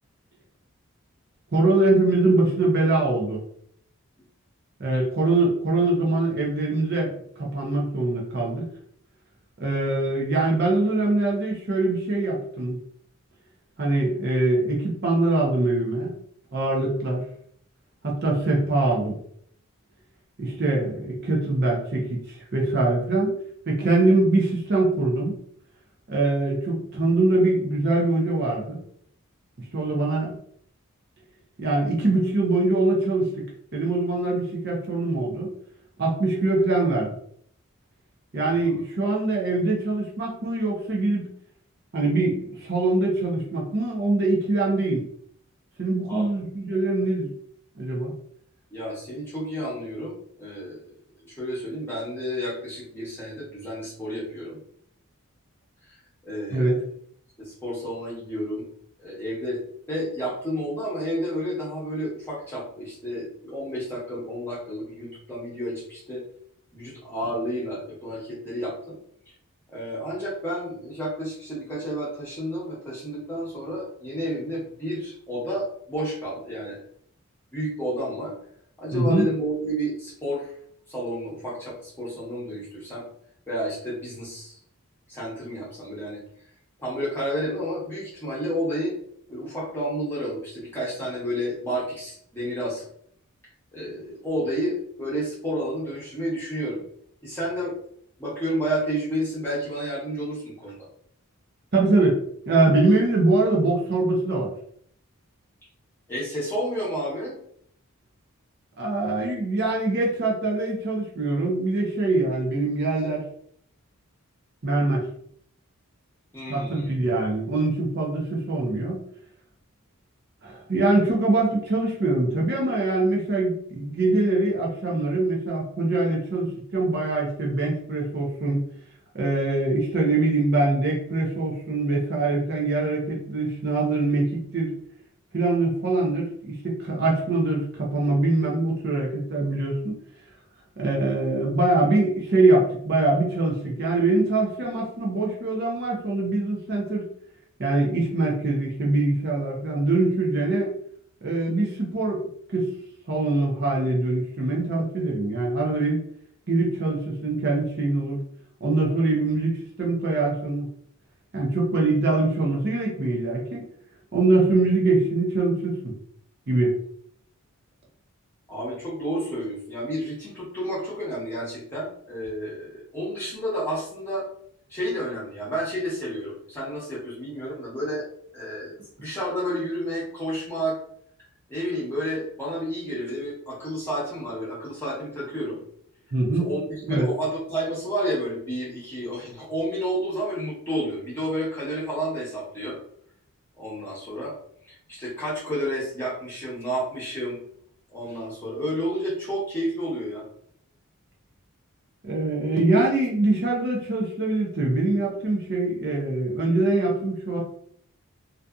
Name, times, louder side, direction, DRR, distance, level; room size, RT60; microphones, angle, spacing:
voice 1, 1.5-3.4 4.8-7.1 7.4-8.6 9.6-12.8 13.8-16.1 16.5-17.2 18.0-19.2 20.4-23.3 23.7-25.3 26.1-28.8 29.6-30.3 31.6-33.4 33.7-35.5 36.0-37.2 38.3-41.3 41.9-45.0 45.8-47.3 47.8-48.1 56.5-56.8 78.9-79.3 101.7-104.5 108.8-113.2 114.6-115.0 116.5-119.0 120.4-128.6 129.1-134.7 135.3-140.0 140.8-147.0 147.6-150.7 151.2-152.2 152.5-152.7 153.1-156.0 156.5-158.2 158.6-160.7 161.3-163.6 164.1-165.9 166.5-166.8 186.1-186.5 186.9-187.1 202.0-207.4, right 2 dB, 45° right, -3 dB, 0.6 m, -23 dB
voice 2, 48.7-50.8 51.2-54.6 55.9-56.0 56.2-56.8 57.4-58.7 59.0-59.6 59.9-66.2 66.7-69.0 69.7-76.8 77.5-78.4 78.8-80.5 80.9-83.1 83.5-84.6 85.1-86.2 86.8-89.0 89.3-92.8 93.7-96.8 97.2-97.7 98.2-100.9 106.1-107.4 116.3-116.9 140.8-141.1 168.5-174.3 174.7-178.1 178.3-180.8 181.5-185.6 186.4-192.8 193.6-194.3 194.7-197.4 197.9-200.2, equal, 10° left, -8 dB, 0.9 m, -30 dB
2.6 x 2.4 x 2.3 m, 0.65 s
head